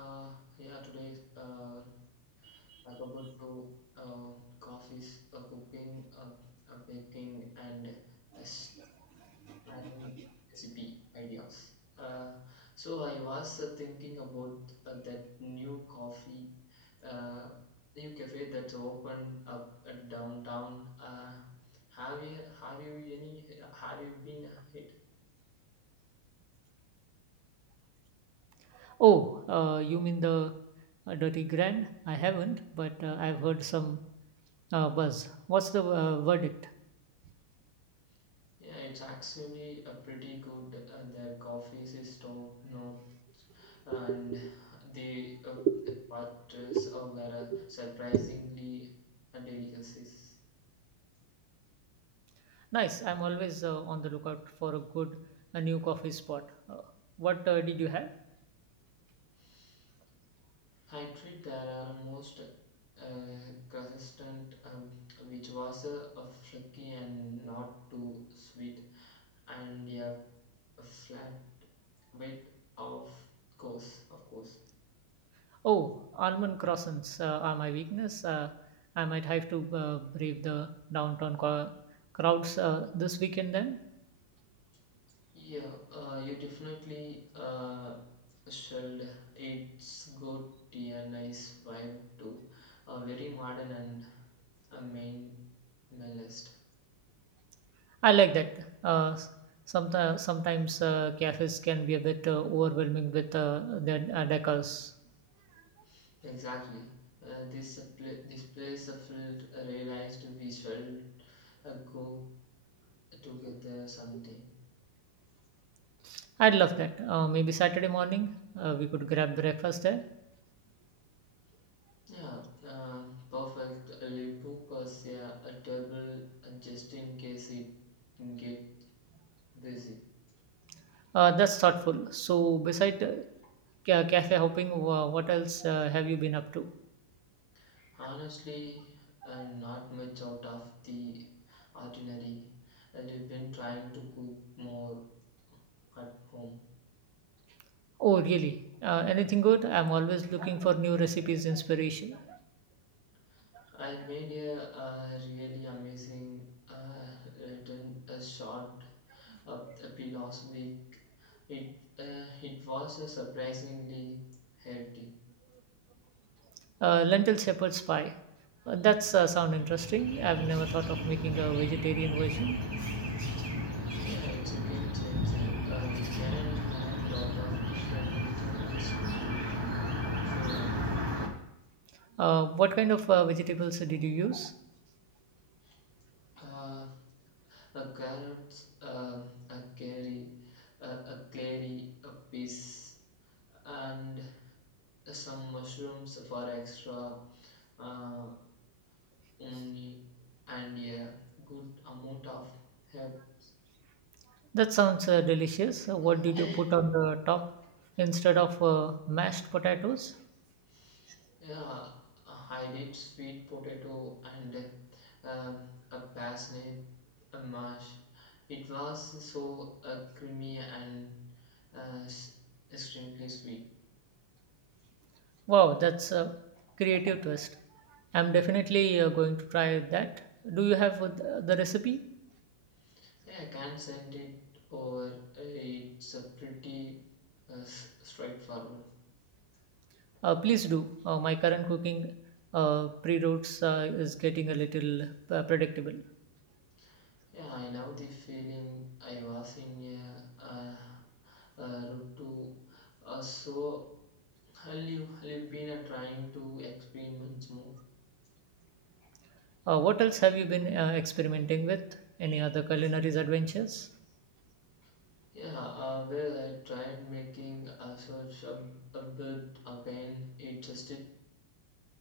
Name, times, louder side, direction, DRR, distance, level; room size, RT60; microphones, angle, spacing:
voice 1, 0.0-2.0 2.4-8.0 8.3-8.7 9.6-10.1 10.5-11.7 12.0-17.6 18.0-21.4 21.9-24.9 38.6-43.1 43.3-45.7 46.1-48.9 49.3-50.4 59.4-59.9 60.9-62.6 63.0-69.2 69.5-70.2 70.8-71.4 72.1-72.4 72.8-73.2 73.6-74.6 85.3-88.0 88.5-94.2 94.7-95.4 95.9-96.6 105.9-112.3 113.1-114.5 122.1-127.7 128.2-128.7 129.5-130.0 137.5-145.0 145.5-145.6 145.9-146.6 153.3-153.4 153.7-160.8 161.2-164.2 164.6-165.2 174.0-179.8 180.2-180.9 185.7-185.8 186.4-187.0 187.5-192.9 193.5-194.5 195.1-198.4 199.4-200.0 200.5-202.5 202.9-203.5 206.3-206.7 209.6-209.8 210.7-211.9 212.2-216.8 217.3-222.3 222.7-223.6 232.8-234.4 234.7-237.0 237.5-238.9 246.8-253.9 254.5-257.8 265.3-271.0, left 2 dB, 75° left, -2 dB, 2.8 m, -43 dB
voice 2, 29.0-30.5 31.1-34.0 34.7-36.5 44.1-44.2 45.7-45.8 46.7-46.8 47.5-47.6 52.7-55.2 55.5-56.4 56.7-56.8 57.2-58.1 75.6-78.5 79.0-81.7 82.2-83.8 98.0-98.4 98.8-99.3 99.7-104.9 116.0-118.3 118.5-120.0 131.1-133.2 133.9-136.7 148.0-148.6 148.8-152.4 166.8-168.1 168.7-172.6 182.2-184.5 204.5-207.4 208.0-210.1 225.5-226.3 226.8-227.5 228.1-230.1 230.4-232.0 240.2-242.1 242.5-246.0 259.7-261.8 262.2-263.9, right 9 dB, 85° right, 11 dB, 1.5 m, -29 dB
bird sounds, 168.7-181.3, left 1 dB, 35° right, 0.4 m, -34 dB
8.5 x 7.9 x 3.2 m, 0.85 s
omnidirectional pair, 2.4 m